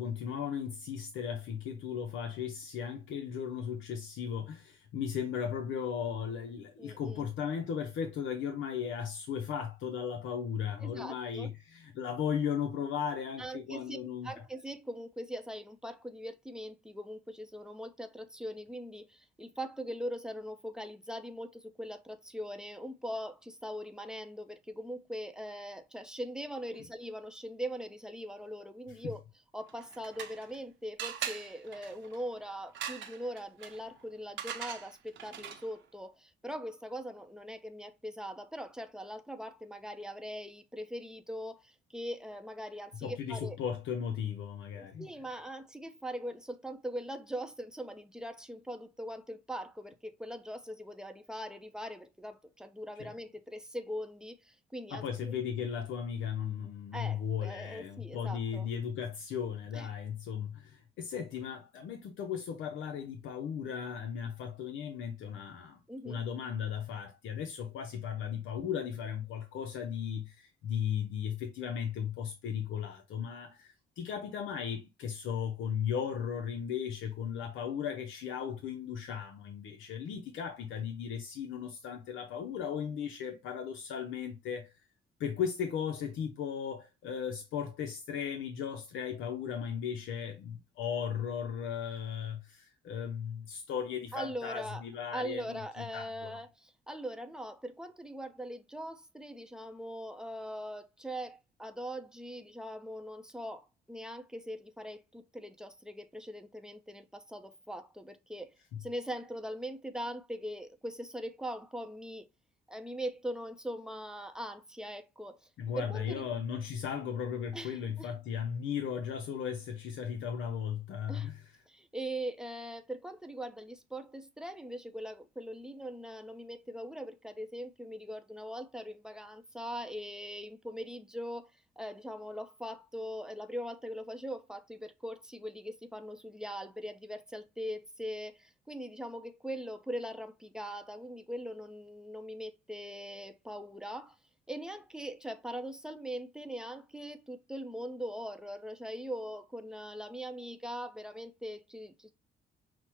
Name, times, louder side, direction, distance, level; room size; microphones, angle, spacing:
voice 1, 0.0-14.3 26.8-26.9 29.0-29.1 43.0-45.1 53.0-53.1 54.9-84.8 85.2-96.4 108.7-108.8 115.6-121.6, left 8 dB, 80° left, 0.6 m, -36 dB
voice 2, 6.8-7.3 10.8-11.5 13.4-14.0 14.2-29.2 29.5-43.6 44.7-55.3 56.9-58.7 59.7-59.9 65.9-66.2 94.1-94.8 95.1-108.5 108.8-112.3 112.7-115.5 115.7-116.3 117.5-118.1 121.1-121.3 121.7-131.5 131.8-144.2 144.5-152.1, equal, 5° right, 0.6 m, -41 dB
sound 1, 29.7-30.6 31.0-35.8, right 9 dB, 70° right, 0.9 m, -42 dB
5.9 x 2.1 x 2.9 m
cardioid pair, 90°, 20 cm